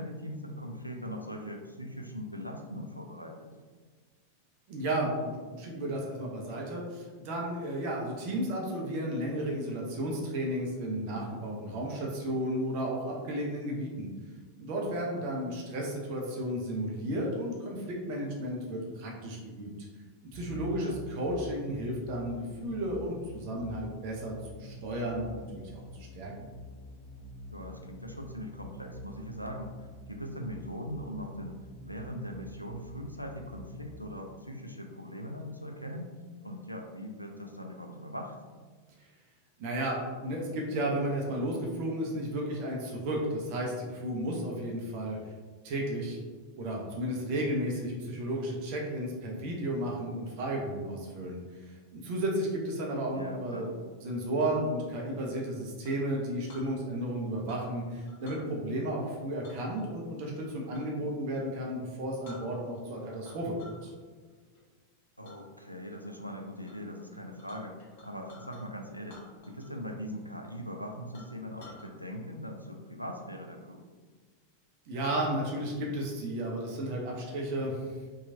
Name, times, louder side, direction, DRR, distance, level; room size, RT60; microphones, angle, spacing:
voice 1, 0.0-3.5 14.8-15.3 20.7-21.0 27.5-36.1 36.4-38.3 53.1-53.7 65.2-67.8 68.0-69.2 69.5-73.8, equal, 90° left, 2 dB, 0.3 m, -41 dB
voice 2, 4.7-14.1 14.6-19.7 20.3-24.3 24.6-26.3 39.6-45.2 45.6-46.2 46.6-51.4 51.7-53.7 54.0-63.5 63.8-63.9 74.9-77.9, right 1 dB, 45° right, -1 dB, 0.5 m, -33 dB
sound 1, 20.3-34.0, left 1 dB, 20° left, 1.1 m, -47 dB
Chink clink, 54.1-54.6 55.8-56.7 57.5-57.8 58.1-58.4 59.4-61.0 61.3-61.5 61.9-62.0 62.2-62.9 63.2-63.9 64.2-64.6 65.2-65.4 65.9-66.3 66.6-66.8 67.0-68.6 69.0-69.8 70.1-70.2 70.7-70.8 71.1-71.9, left 2 dB, 50° left, 0.8 m, -53 dB
2.9 x 2.3 x 2.5 m, 1.4 s
figure-of-eight pair, 90°, 0 cm